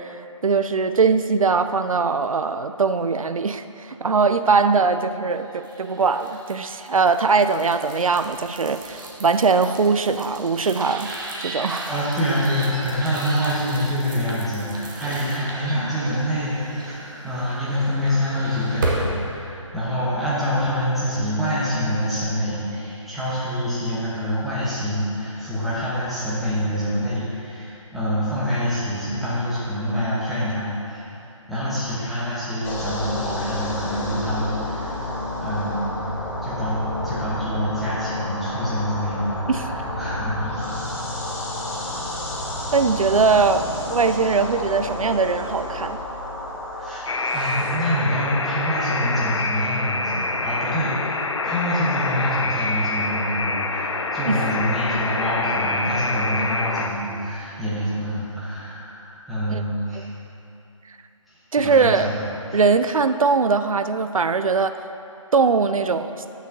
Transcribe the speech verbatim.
这就是珍惜的放到呃动物园里，然后一般的就是就就不管了，就是呃它爱怎么样怎么样嘛，就是完全忽视它、无视它这种。呃，对啊，对，可能漫画是就那个样子。它你想，这人类，呃，一共分为三个组队，然后按照他们自己惯性的审美，挑出一些那个外形符合他们审美的人类，呃，放在一起就当做宠物那样圈养，然后其他那些长得不好看的，可能就当，呃，就当就当做家禽、畜生之类的。那你觉得外星人会觉得什么样的人好看？哎，那你要看外星人长什么样子啊？不对，看外星人的话好像也没什么好看的，就我们人类觉得猫可爱，但是人跟猫长得也没什么，嗯，就怎么说是呢？人看动物的话，就会反而觉得动物那种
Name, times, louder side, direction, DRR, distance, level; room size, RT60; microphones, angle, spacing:
voice 1, 0.0-11.1 11.4-11.9 39.5-39.7 42.7-46.0 54.2-54.4 59.5-59.6 60.0-60.1 60.9-61.0 61.5-62.1 62.5-64.7 65.3-66.2, right 4 dB, 85° right, 10 dB, 0.4 m, -21 dB
sound 1, 5.6-19.2, right 2 dB, 40° right, 1.0 m, -34 dB
voice 2, 11.9-17.0 17.2-31.0 31.5-36.0 36.4-40.8 46.7-60.0 61.3-62.2, equal, ahead, -11 dB, 1.1 m, -26 dB
sound 2, 32.6-47.8, left 1 dB, 25° left, 1.2 m, -30 dB
Alarm, 47.1-56.9, left 3 dB, 60° left, 0.6 m, -26 dB
13.0 x 6.2 x 2.7 m, 2.9 s
figure-of-eight pair, 150°, 17 cm